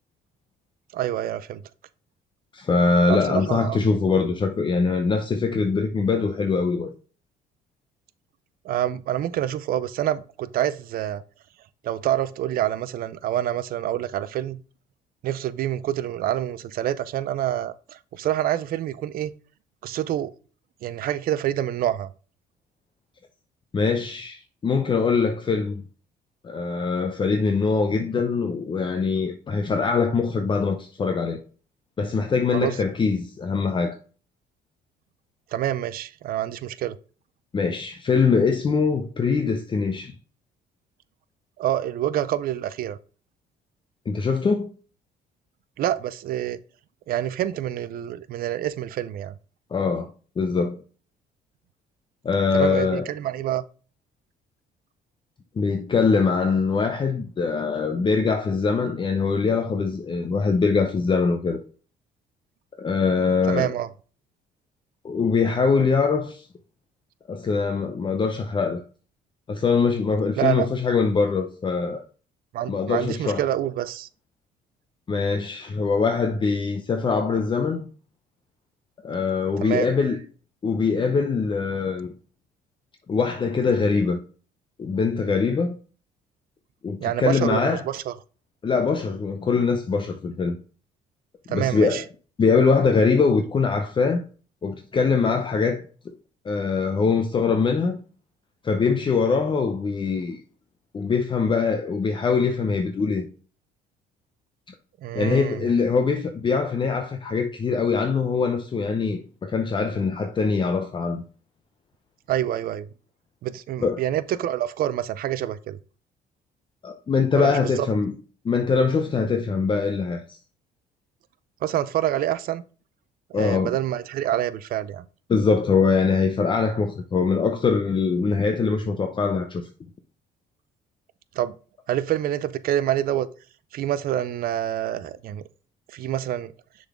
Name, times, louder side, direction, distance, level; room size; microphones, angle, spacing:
voice 1, 0.9-1.6 3.1-3.8 8.6-11.2 11.8-14.6 15.2-19.3 19.8-20.3 20.8-22.1 32.5-32.8 35.5-37.0 41.6-43.0 45.8-46.6 47.1-49.3 52.5-53.6 63.5-63.9 70.4-70.7 72.5-74.1 79.6-79.9 87.0-88.1 91.5-92.0 105.0-105.6 112.3-112.9 113.4-115.8 117.4-117.9 121.6-122.6 123.3-125.1 131.4-131.5 131.9-133.3 133.7-135.4 135.9-136.5, right 12 dB, 60° right, 0.5 m, -27 dB
voice 2, 2.5-6.9 23.7-25.8 26.4-31.4 32.0-34.0 37.5-40.1 44.1-44.7 49.7-50.1 50.4-50.8 52.2-53.1 55.6-61.6 62.8-63.7 65.0-66.5 67.3-68.8 69.5-72.0 72.7-73.5 75.1-77.9 79.0-80.2 80.6-82.1 83.1-84.2 84.8-85.7 86.8-87.8 88.6-90.6 91.5-92.0 92.4-94.2 94.6-96.1 96.4-98.0 98.6-100.4 100.9-103.3 105.1-111.2 113.8-114.0 116.8-118.1 118.4-120.4 123.3-123.7 125.3-129.7, left 5 dB, 30° left, 0.7 m, -23 dB
6.7 x 3.9 x 3.6 m
cardioid pair, 110°, 17 cm